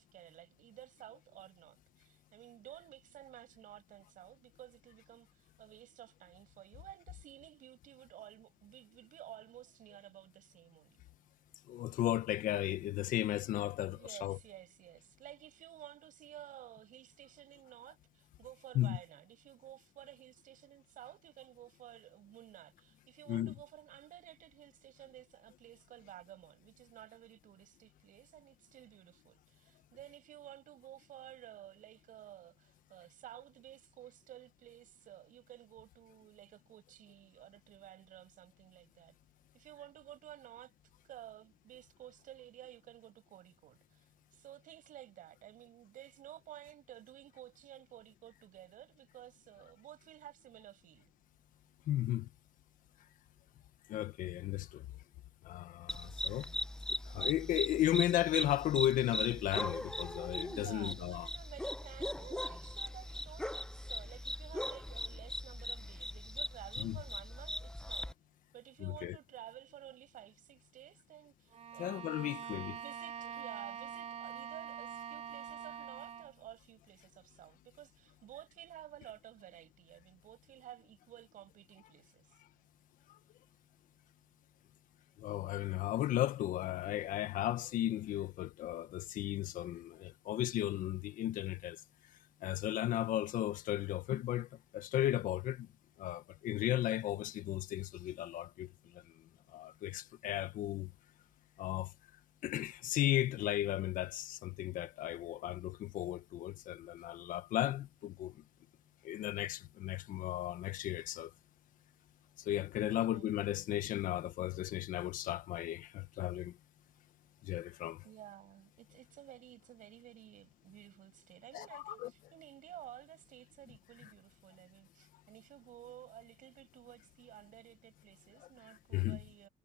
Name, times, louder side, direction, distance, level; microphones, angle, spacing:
voice 1, 0.0-11.0 13.9-39.1 39.5-40.7 41.0-51.1 60.5-68.1 68.5-72.3 72.7-82.3 112.9-113.3 118.0-129.5, right 12 dB, 80° right, 7.6 m, -54 dB
voice 2, 11.7-14.4 18.7-19.0 23.3-23.6 51.9-52.3 53.9-54.8 55.4-56.5 57.0-61.3 66.8-67.0 68.8-69.2 71.8-72.8 85.2-91.8 92.4-95.7 96.0-99.0 99.5-100.9 101.6-101.9 102.4-108.4 109.0-111.3 112.4-116.6 117.4-118.0 121.5-122.1 124.0-124.1 128.4-129.2, left 13 dB, 85° left, 1.4 m, -35 dB
sound 1, 55.9-68.1, left 1 dB, 5° left, 0.8 m, -40 dB
Bowed string instrument, 71.5-76.4, right 8 dB, 55° right, 5.1 m, -45 dB
cardioid pair, 110°, 14 cm